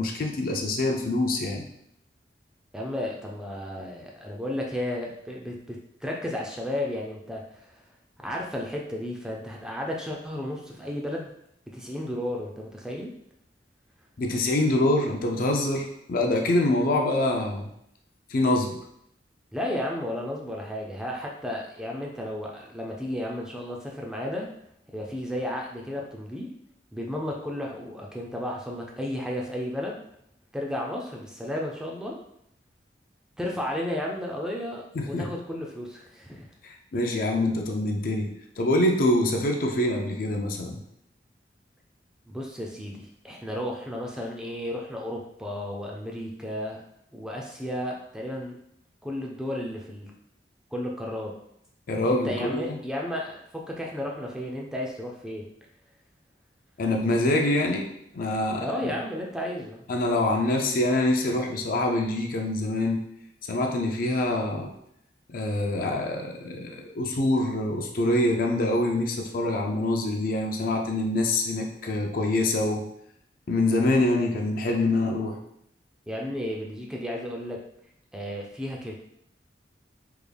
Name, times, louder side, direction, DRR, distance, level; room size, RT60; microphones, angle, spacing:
voice 1, 0.0-1.7 14.2-17.7 18.3-18.8 34.9-35.3 36.6-38.3 38.6-40.8 51.9-52.8 56.8-58.7 59.9-63.0 63.5-64.7 65.3-72.8 73.5-75.4, left 1 dB, 55° left, 2 dB, 0.5 m, -25 dB
voice 2, 2.7-7.7 8.2-11.3 11.7-13.1 19.5-24.5 24.9-26.5 26.9-30.0 30.5-32.2 33.4-36.5 42.3-46.8 47.1-48.6 49.0-50.1 50.7-51.3 52.0-55.5 58.6-59.8 76.1-77.6 78.1-78.9, left 1 dB, 5° right, -1 dB, 0.4 m, -33 dB
3.4 x 2.2 x 3.3 m, 0.73 s
head